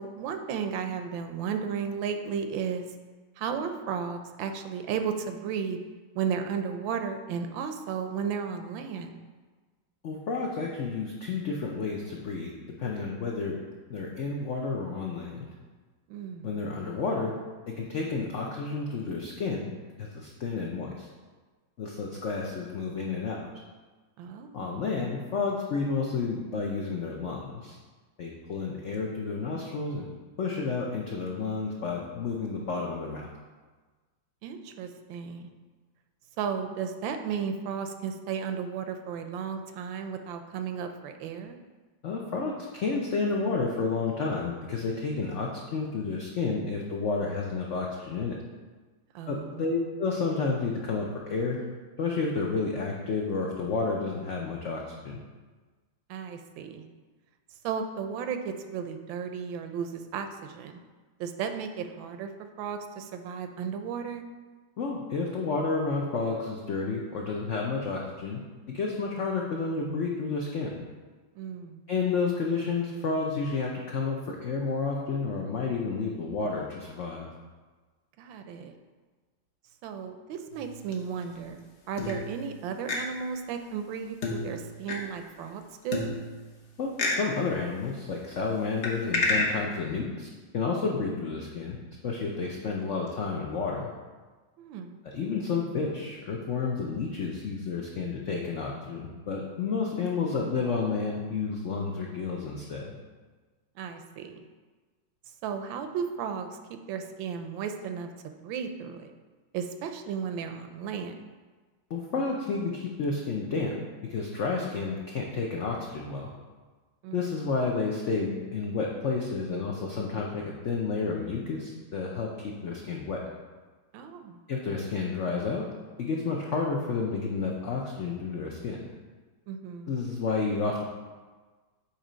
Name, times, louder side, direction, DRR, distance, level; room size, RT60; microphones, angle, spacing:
voice 1, 0.0-2.9 3.4-5.8 6.1-9.2 16.1-16.5 24.2-24.8 34.4-35.5 36.4-41.6 49.1-49.6 56.1-56.8 57.6-60.8 61.2-62.3 62.6-64.2 71.4-71.8 78.2-78.7 79.8-86.1 94.6-95.0 103.8-104.3 105.4-109.1 109.5-111.2 117.0-117.3 123.9-124.4 129.5-129.9, right 6 dB, 80° right, 7 dB, 1.3 m, -34 dB
voice 2, 10.0-12.5 12.8-13.6 13.9-15.5 16.4-17.3 17.7-19.7 20.0-21.1 21.8-23.4 24.5-27.8 28.2-30.1 30.4-33.3 42.0-48.4 49.3-51.6 52.0-55.2 64.8-68.4 68.7-70.8 71.9-77.3 86.8-86.9 87.2-90.3 90.5-91.8 92.0-93.9 95.0-102.9 111.9-113.7 114.1-116.3 117.1-123.2 124.5-125.6 126.0-128.9 129.9-130.8, left 4 dB, 80° left, -1 dB, 0.6 m, -31 dB
sound 1, 80.5-81.4 82.0-82.6 82.9-83.0 84.2-84.9 85.9-86.6 87.0-87.2 88.8-89.5, left 2 dB, 50° left, 0.9 m, -30 dB
8.2 x 2.9 x 5.0 m, 1.4 s
omnidirectional pair, 2.1 m